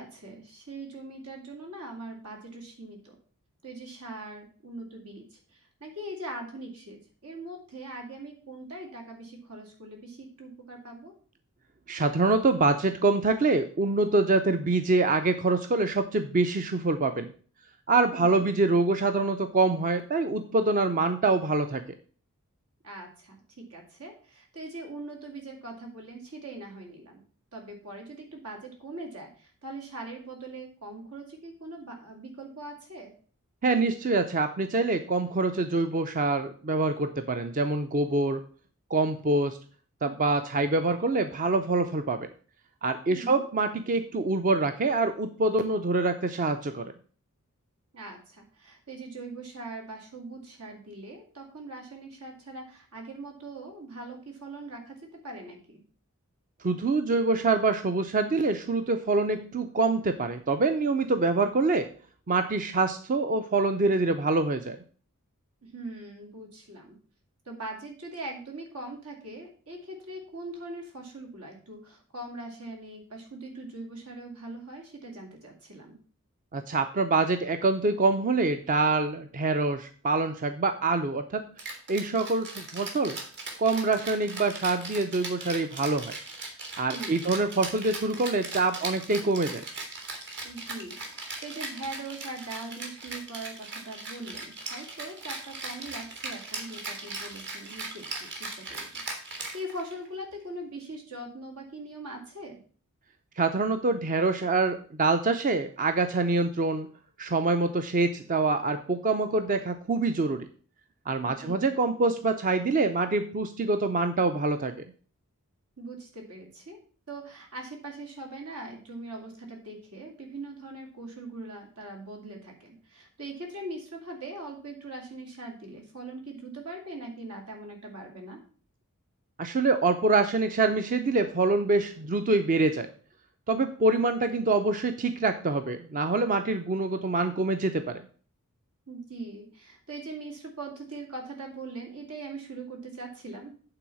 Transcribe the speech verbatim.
আছে সেই জমিটার জন্য না আমার বাজেটও সীমিত। তো এই যে সার, উন্নত বীজ নাকি এই যে আধুনিক সেচ, এর মধ্যে আগে আমি কোনটায় টাকা বেশি খরচ করলে বেশি একটু উপকার পাবো? সাধারণত বাজেট কম থাকলে উন্নত জাতের বীজে আগে খরচ করলে সবচেয়ে বেশি সুফল পাবেন। আর ভালো হুম। বীজে রোগও সাধারণত কম হয়, তাই উৎপাদন আর মানটাও ভালো থাকে। আচ্ছা, ঠিক আছে। তো এই যে উন্নত বীজের কথা বললেন সেটাই না হয় নিলাম। তবে পরে যদি একটু বাজেট কমে যায় তাহলে সারের বদলে কম খরচে কি কোনো বা- বিকল্প আছে? হ্যাঁ, নিশ্চয়ই আছে। আপনি চাইলে কম খরচে জৈব সার ব্যবহার করতে পারেন। যেমন গোবর, কম্পোস্ট তা বা ছাই ব্যবহার করলে ভালো ফলাফল পাবেন। আর হুম। এসব মাটিকে একটু উর্বর রাখে আর উৎপাদনও ধরে রাখতে সাহায্য করে। আচ্ছা। তো এই যে জৈব সার বা সবুজ সার দিলে তখন রাসায়নিক সার ছাড়া আগের মতো ভালো কি ফলন রাখা যেতে পারে নাকি? শুধু জৈব সার বা সবুজ সার দিলে শুরুতে ফলন একটু কমতে পারে, তবে নিয়মিত ব্যবহার করলে মাটির স্বাস্থ্য ও ফলন ধীরে ধীরে ভালো হয়ে যায়। হুম, বুঝলাম। তো বাজেট যদি একদমই কম থাকে, এক্ষেত্রে কোন ধরনের ফসলগুলা একটু কম রাসায়নিক বা শুধু একটু জৈব সারেও ভালো হয় সেটা জানতে চাচ্ছিলাম। আচ্ছা, আপনার বাজেট একান্তই কম হলে ডাল, ঢেঁড়স, পালং শাক বা আলু অর্থাৎ এই সকল ফ- ফসল কম রাসায়নিক বা সার দিয়ে জৈব সারেই ভালো হয়। আর হুম। এই ধরনের ফসল দিয়ে শুরু করলে চাপ অনেকটাই কমে যায়। জি। তো এই যে ঢেঁড়স আর ডাল দিয়ে শুরু করার কথাটা বললেন, হয়তো চাপটা কমই লাগছে এখন যেটা আপনি বলেছেন, বুঝেছি, চেষ্টা করেছি। এই ফসলগুলাতে কোনো বিশেষ যত্ন বা কি নিয়ম আছে? সাধারণত ঢেঁড়স আর ডাল চাষে আগাছা নিয়ন্ত্রণ, সময় মতো সেচ দেওয়া আর পোকামাকড় দেখা খুবই জরুরি। আর মাঝে জি। মাঝে কম্পোস্ট বা ছাই দিলে মাটির পুষ্টিগত মানটাও ভালো থাকে। বুঝতে পেরেছি। তো আশেপাশের সবাই না জমির অবস্থাটা দেখে বিভিন্ন ধরনের কৌশলগুলা তারা বদলে থাকেন। তো এক্ষেত্রে মিশ্রভাবে অল্প একটু রাসায়নিক সার দিলে ফলন কি দ্রুত বাড়বে নাকি না তেমন একটা বাড়বে না? আসলে অল্প রাসায়নিক সার মিশিয়ে দিলে ফলন বেশ দ্রুতই বেড়ে যায়, তবে পরিমাণটা কিন্তু অবশ্যই ঠিক রাখতে হবে, না হলে মাটির গুণগত মান কমে যেতে পারে। জি। তো এই যে মিশ্র পদ্ধতির কথাটা বললেন, এটাই আমি শুরু করতে চাচ্ছিলাম।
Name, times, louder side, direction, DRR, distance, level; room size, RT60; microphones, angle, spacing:
voice 1, 0.0-3.2 3.6-11.1 18.1-18.5 22.8-27.2 27.5-33.1 43.1-43.4 47.9-55.8 65.6-67.0 67.5-76.0 86.9-87.3 90.4-98.9 99.2-102.6 111.2-111.6 115.8-116.8 117.1-128.4 138.9-143.6, right 2 dB, 80° right, 1 dB, 2.5 m, -41 dB
voice 2, 11.9-17.3 17.9-21.8 33.6-38.4 38.9-39.6 40.0-42.3 42.8-46.9 56.6-61.9 62.3-64.8 76.5-81.5 81.9-83.2 83.6-86.2 86.8-89.6 103.4-106.9 107.2-110.5 111.1-114.7 129.4-132.9 133.5-138.0, right 3 dB, 35° right, 8 dB, 0.5 m, -25 dB
Rattle (instrument), 81.6-100.1, right 3 dB, 50° right, 1.9 m, -39 dB
8.9 x 3.9 x 7.0 m, 0.42 s
head